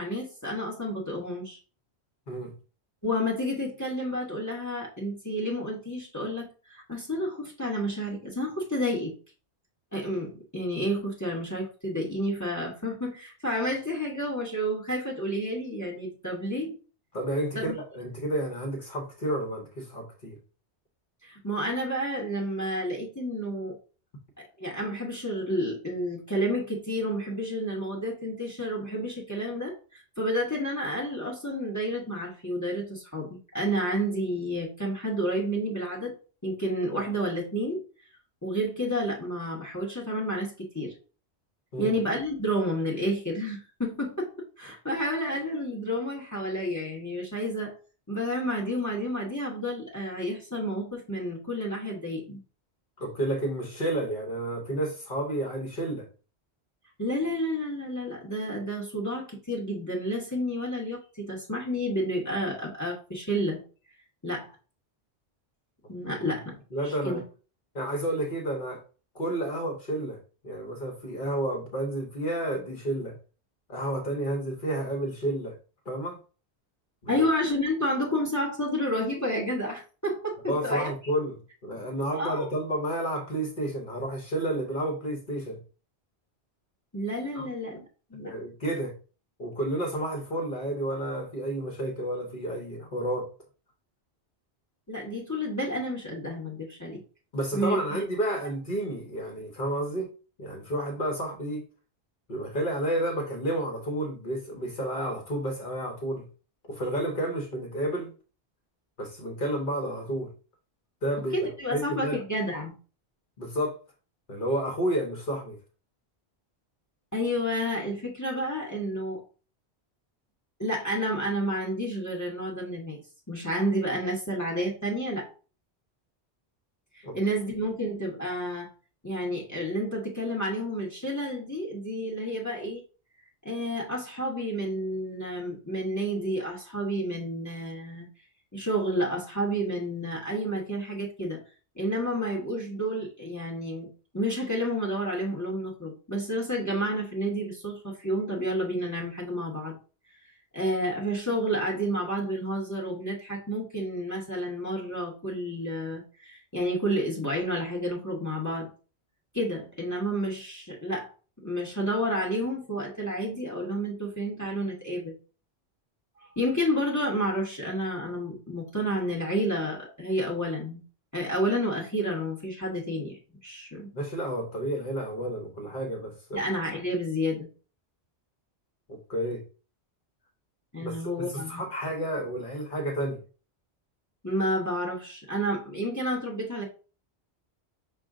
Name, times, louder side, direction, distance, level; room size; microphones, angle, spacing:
voice 1, 0.0-1.6 3.0-9.2 9.9-16.8 17.5-17.7 21.2-23.7 24.4-29.7 30.2-36.1 36.4-37.8 38.4-40.9 41.8-47.7 48.1-52.4 57.0-63.6 64.2-64.5 65.9-67.2 77.1-80.9 82.1-82.5 86.9-87.8 88.1-88.3 94.9-97.0 97.5-97.8 111.3-112.8 117.1-119.2 120.6-123.0 123.3-125.3 126.9-128.7 129.0-132.8 133.4-138.1 138.5-141.4 141.8-143.9 144.1-149.8 150.5-158.7 159.3-161.1 161.4-165.2 166.4-170.8 171.1-173.9 176.3-177.5 180.7-181.6 184.2-186.6, equal, 15° left, 1.1 m, -30 dB
voice 2, 2.3-2.6 17.1-20.4 41.7-41.9 53.0-56.1 66.1-66.2 66.7-67.2 67.7-68.8 69.1-70.2 70.4-73.2 73.7-75.5 75.8-76.2 77.0-77.1 80.5-85.6 87.3-87.5 88.2-88.9 89.4-93.3 97.3-100.1 100.4-101.6 102.3-106.3 106.7-108.1 109.0-110.3 111.0-112.2 113.4-113.8 114.3-115.6 127.0-127.2 173.9-176.4 178.9-179.4 180.8-183.2, right 1 dB, 50° left, 1.1 m, -31 dB
5.9 x 2.4 x 3.7 m
omnidirectional pair, 1.1 m